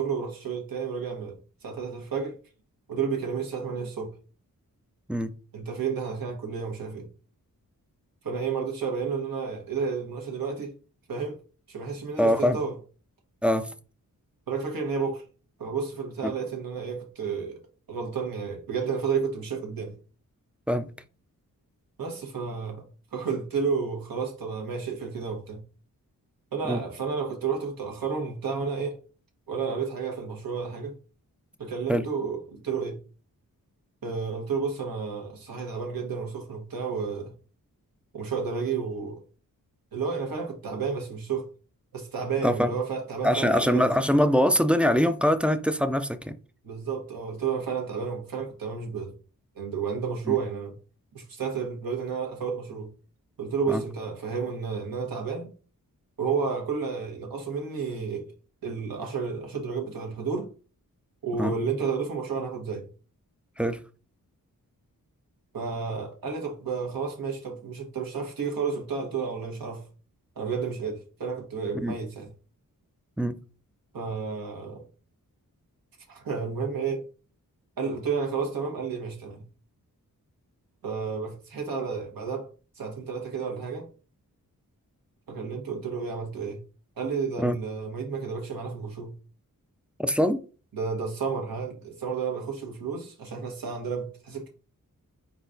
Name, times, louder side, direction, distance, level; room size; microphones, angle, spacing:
voice 1, 0.0-2.4 2.9-4.1 5.5-7.1 8.2-10.7 11.1-11.4 11.7-12.7 14.5-15.2 15.6-17.6 17.9-19.9 22.0-22.8 23.1-25.6 26.5-29.0 29.5-30.9 31.6-33.0 34.0-37.3 38.1-39.2 39.9-41.5 41.9-43.9 46.6-49.1 49.5-50.7 51.1-52.9 53.4-55.5 56.2-58.3 58.6-60.5 61.2-62.9 65.5-69.8 70.4-72.3 73.9-74.8 76.1-77.1 77.8-79.4 80.8-82.5 82.7-83.9 85.3-86.6 87.0-89.1 90.8-94.5, right 5 dB, 80° right, 1.3 m, -31 dB
voice 2, 12.2-12.6 13.4-13.7 16.2-16.3 20.7-20.9 26.6-26.8 31.9-32.1 42.4-42.7 43.2-46.4 50.3-50.4 53.7-53.8 61.4-61.5 63.6-63.8 71.7-71.9 73.2-73.4 87.4-87.6 90.0-90.4, equal, 5° right, 0.3 m, -23 dB
4.7 x 4.1 x 2.6 m
wide cardioid pair, 130°, 34 cm